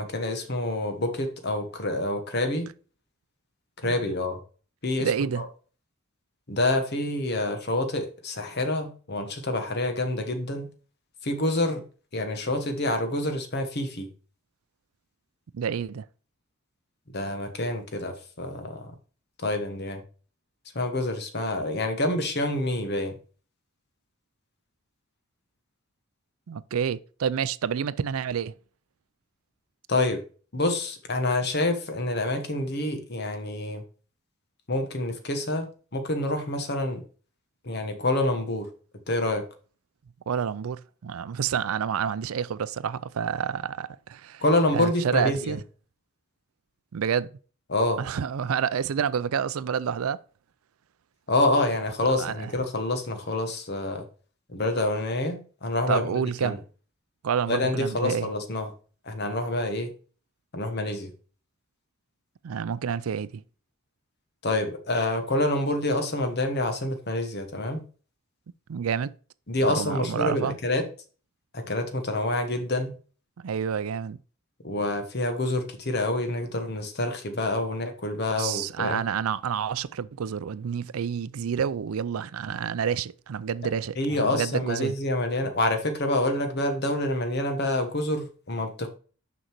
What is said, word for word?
كان اسمه بوكيت او كرا... او كرابي. كرابي اه في ده ايه اسم. ده؟ ده في آه، شواطئ ساحرة وأنشطة بحرية جامدة جدا. في جزر، يعني الشواطئ دي على جزر اسمها فيفي. ده ايه ده؟ ده مكان كده في آه، تايلاند يعني. اسمها جزر، اسمها يعني جنب شيانج مي باين. اوكي طيب ماشي. طب اليوم التاني هنعمل ايه؟ طيب بص، أنا شايف إن الأماكن دي يعني ممكن نفكسها. ممكن نروح مثلا يعني كوالالمبور، انت ايه رأيك؟ كوالالمبور؟ بس انا انا ما أنا ما عنديش اي خبره الصراحه. ف كوالالمبور آه، في دي في شرق اسيا ماليزيا. بجد. اه انا صدق انا كنت فاكرها اصلا بلد لوحدها. اه اه يعني خلاص احنا كده انا خلصنا خلاص. آه، البلد الأولانية هنروح بقى طب البلد قول كم. التانية. كوالالمبور تايلاند ممكن دي نعمل فيها خلاص ايه؟ خلصناها، احنا هنروح بقى ايه؟ هنروح ماليزيا. آه، ممكن نعمل فيها ايه دي؟ طيب آه كوالالمبور دي أصلا مبدئيا دي عاصمة ماليزيا، تمام. جامد. دي أول أصلا مرة مشهورة أعرفها. بالأكلات، أكلات متنوعة جدا. أيوة جامد. وفيها جزر كتيرة قوي، نقدر نسترخي بقى وناكل بقى بص أنا وفاهم. أنا أنا عاشق للجزر، ودني في أي جزيرة ويلا إحنا. أنا أنا راشق، أنا بجد راشق هي يعني بجد اصلا الجزر. ماليزيا مليانه، وعلى فكره بقى اقول لك بقى الدوله اللي مليانه بقى جزر وما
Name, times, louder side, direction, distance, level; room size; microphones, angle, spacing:
voice 1, 0.0-2.7 3.8-4.4 4.8-5.1 5.4-5.5 6.5-10.7 11.2-11.8 12.1-14.1 17.1-18.9 19.4-20.0 20.7-23.2 29.9-30.2 30.5-33.8 34.7-37.0 37.6-38.7 39.1-39.4 44.4-45.6 47.7-48.0 51.3-54.0 54.5-56.6 57.5-58.7 59.0-59.9 60.5-61.1 64.4-67.8 69.5-70.9 71.5-72.9 74.6-79.0 84.0-88.9, left 2 dB, 50° left, 1.3 m, -27 dB
voice 2, 5.0-5.4 15.5-16.0 26.5-28.5 40.3-44.4 44.7-45.6 46.9-47.3 48.0-50.2 52.1-52.5 55.9-56.6 57.2-58.3 62.4-63.4 68.7-69.1 69.7-70.6 73.4-74.2 78.3-84.9, right 7 dB, 90° right, 0.4 m, -29 dB
6.5 x 5.4 x 4.6 m
head